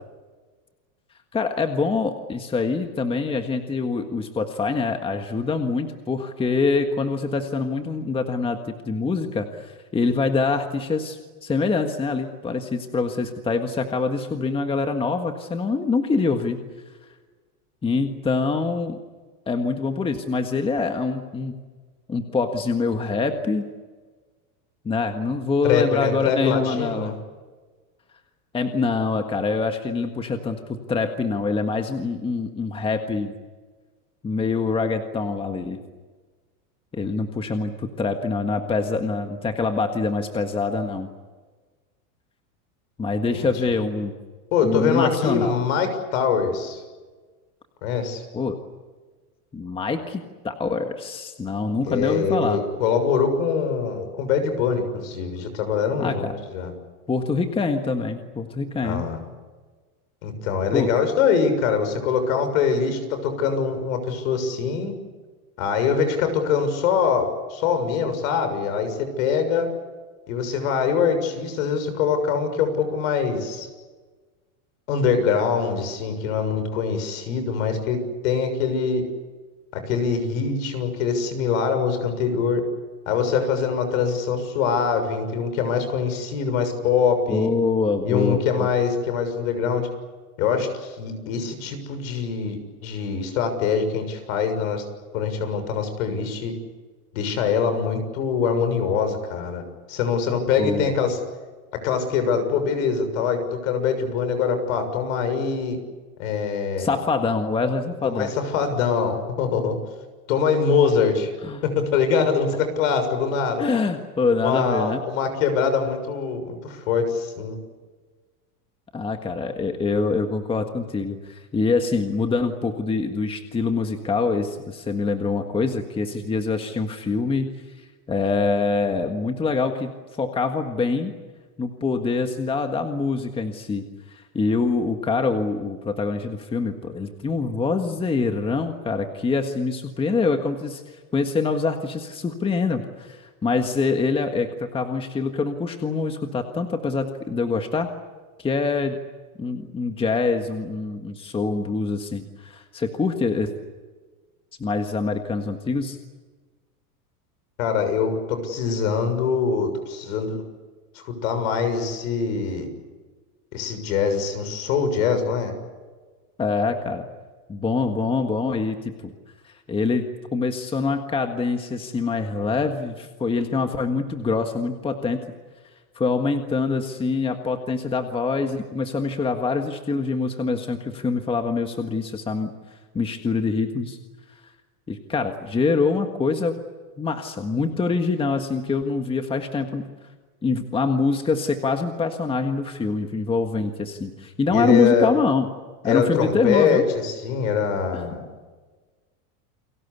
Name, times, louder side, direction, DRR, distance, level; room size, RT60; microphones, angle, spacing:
voice 1, 1.3-8.6 8.8-16.6 17.8-19.0 19.5-21.6 22.1-23.6 24.8-27.1 28.5-33.3 34.2-35.8 36.9-41.1 43.0-44.1 44.6-45.6 48.3-48.6 49.5-52.6 56.0-56.4 57.1-59.1 60.7-60.9 87.3-88.7 100.6-100.9 106.8-108.3 111.4-111.6 113.6-115.0 118.9-127.5 127.8-129.9 130.2-131.1 131.6-147.9 148.4-149.0 149.4-153.5 154.6-156.0 166.4-167.0 167.5-169.1 169.4-170.0 170.3-175.2 175.9-182.5 182.9-184.0 184.9-186.6 187.0-189.9 190.4-195.5 195.8-196.8 197.9-198.0, left 4 dB, 10° left, 6 dB, 1.6 m, -25 dB
voice 2, 25.6-27.2 43.3-43.5 44.5-46.8 47.8-48.2 51.8-56.7 58.8-59.2 60.2-64.9 65.6-69.7 70.3-73.7 74.9-78.0 78.2-79.0 79.7-82.6 83.1-87.5 88.0-89.9 90.4-92.6 92.8-94.8 95.1-96.5 97.1-99.6 99.9-101.2 101.7-105.8 106.2-107.0 108.0-109.8 110.3-111.3 111.6-113.6 114.4-117.6 157.6-160.4 161.0-162.7 163.5-165.5 194.5-195.1 195.9-198.2, left 6 dB, 65° left, 9 dB, 6.9 m, -23 dB
30.0 x 22.0 x 8.4 m, 1.3 s
supercardioid pair, 150°, 44 cm